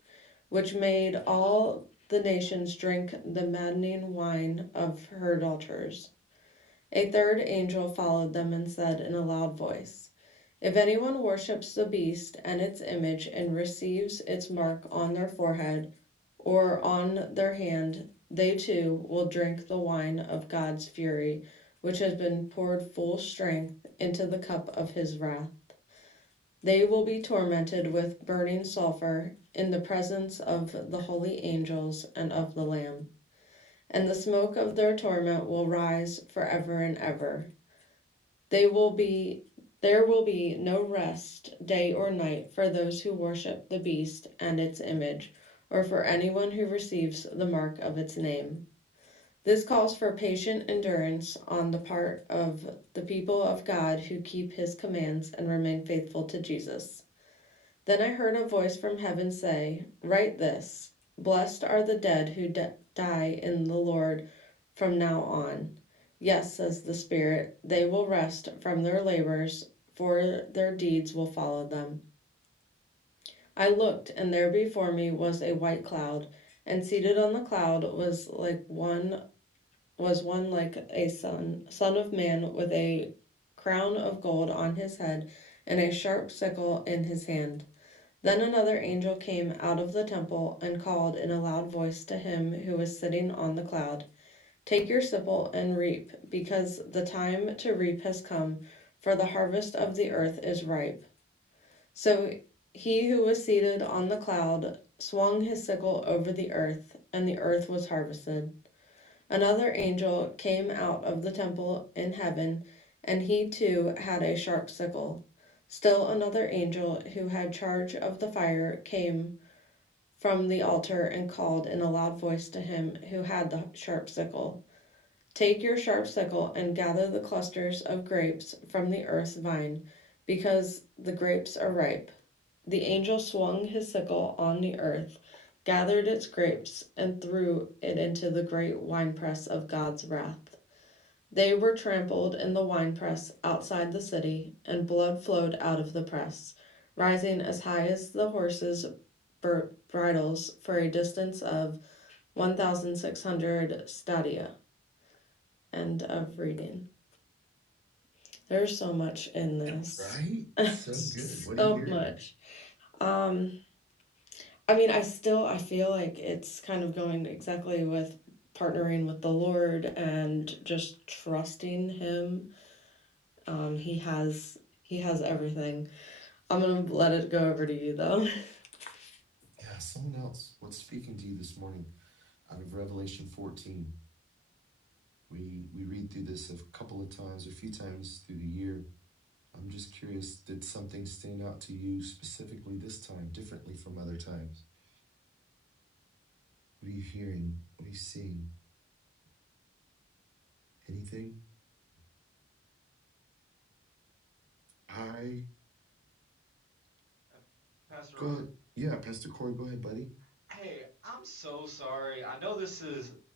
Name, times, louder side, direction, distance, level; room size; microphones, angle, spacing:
voice 1, 0.5-1.8 2.1-6.1 6.9-9.9 10.6-15.9 16.5-18.0 18.3-21.6 21.8-23.7 24.0-25.5 26.6-29.3 29.5-33.0 33.9-37.5 38.5-39.3 39.8-45.3 45.7-48.6 49.4-56.9 57.9-60.9 61.2-62.7 63.0-64.5 64.8-65.7 66.2-69.6 70.0-72.0 73.6-76.2 76.7-79.2 80.0-83.1 83.6-87.6 88.2-94.0 94.7-96.0 96.3-100.9 102.0-102.4 102.7-104.7 105.0-106.8 107.1-108.5 109.3-112.6 113.1-115.2 115.7-119.3 120.2-124.6 125.4-129.8 130.3-132.0 132.7-140.3 141.3-146.7 147.0-148.9 149.4-151.8 152.4-154.5 155.7-156.8 158.5-159.9 160.6-161.1 161.6-162.1 162.4-162.7 163.0-163.5 164.3-168.1 168.5-172.4 173.5-174.5 174.9-179.1, left 1 dB, 35° left, 0.4 m, -30 dB
voice 2, 159.7-160.4 160.7-162.1 179.6-183.9 185.3-188.8 189.5-194.5 196.8-198.5 200.8-201.4 204.9-205.4 208.2-208.5 208.8-210.1, right 2 dB, 80° right, 0.5 m, -40 dB
voice 3, 207.9-208.3 210.5-213.2, right 1 dB, 55° right, 0.9 m, -40 dB
2.1 x 2.0 x 3.2 m
head